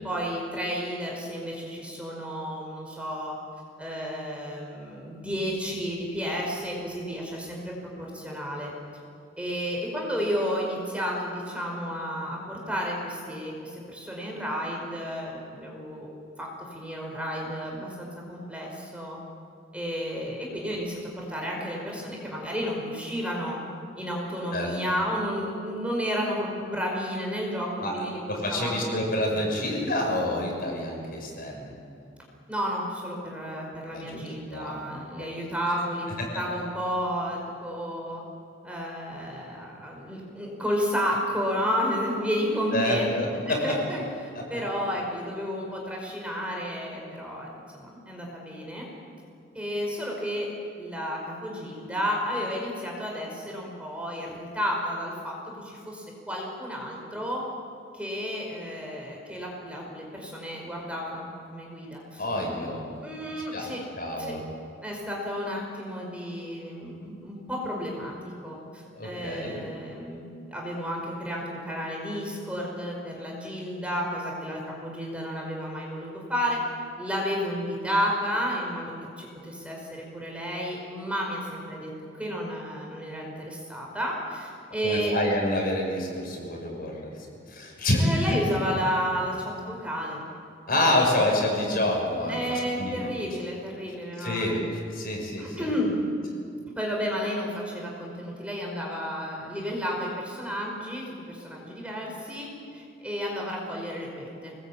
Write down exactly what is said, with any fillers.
Poi trainer se invece ci sono, non so, ehm, dieci DPS e così via, cioè sempre proporzionale. E e quando io ho iniziato diciamo a a portare questi queste persone in raid, le avevo fatto finire un raid abbastanza complesso, ehm, e quindi ho iniziato a portare anche le persone che magari non riuscivano in Certo. autonomia o non non erano proprio bravine nel gioco, Ma quindi li lo facevi portavamo solo per la tua gilda o aiutavi anche esterni? No, no, solo per per la Ah mia giusto, brava. gilda. Li aiutavo, li portavo un po' tipo, ehm, l mhmm, col sacco, no, "Vieni con me." Certo. Però ecco, li dovevo un po' trascinare, però insomma è andata bene. Ehm, solo che la capogilda aveva iniziato ad essere un po' irritata dal fatto che ci fosse qualcun altro che ehm, che la la le persone guardavano come guida. Oglio, mi Mhmm, sì, dispiace, sì, cavolo. è stata un attimo di mhmm, un po' problematico. Okay. Ehm, avevo anche creato un canale Discord per la gilda, cosa che la capogilda non aveva mai voluto fare. L'avevo invitata in modo che ci potesse essere pure lei, ma mi ha sempre detto che non non era interessata. Come fai E a non avere il discorso con Overlord? Eh, lei usava la la chat vocale. Ah, usava la chat di gioco, eh, È fastidio. terribile, terribile, Sì, no sì, sì, sì. poi vabbè, ma lei non faceva contenuti, lei andava livellava i personaggi, tutti personaggi diversi, e andava a raccogliere le pette.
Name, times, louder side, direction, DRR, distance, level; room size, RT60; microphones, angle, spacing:
voice 1, 0.0-3.4 3.8-8.7 9.4-16.1 16.4-19.2 19.7-23.6 23.9-29.0 32.5-36.1 36.3-38.2 38.6-43.1 43.4-47.5 47.7-48.9 49.5-50.5 50.8-57.4 57.9-62.2 63.0-63.8 64.2-64.3 64.8-68.1 68.4-70.2 70.5-76.6 77.0-81.9 82.2-85.1 88.0-90.2 90.7-91.5 92.2-94.6 95.4-96.0 96.8-104.5, equal, 5° right, -1 dB, 4.9 m, -32 dB
voice 2, 28.3-31.7 33.9-34.8 35.2-35.3 42.7-43.6 62.2-62.8 63.5-63.7 64.0-64.4 69.0-69.6 84.8-87.1 87.5-88.4 90.7-92.4 92.8-92.9 94.2-94.6 94.9-95.7, left 1 dB, 50° left, 0 dB, 6.6 m, -27 dB
28.5 x 20.0 x 8.8 m, 2.4 s
head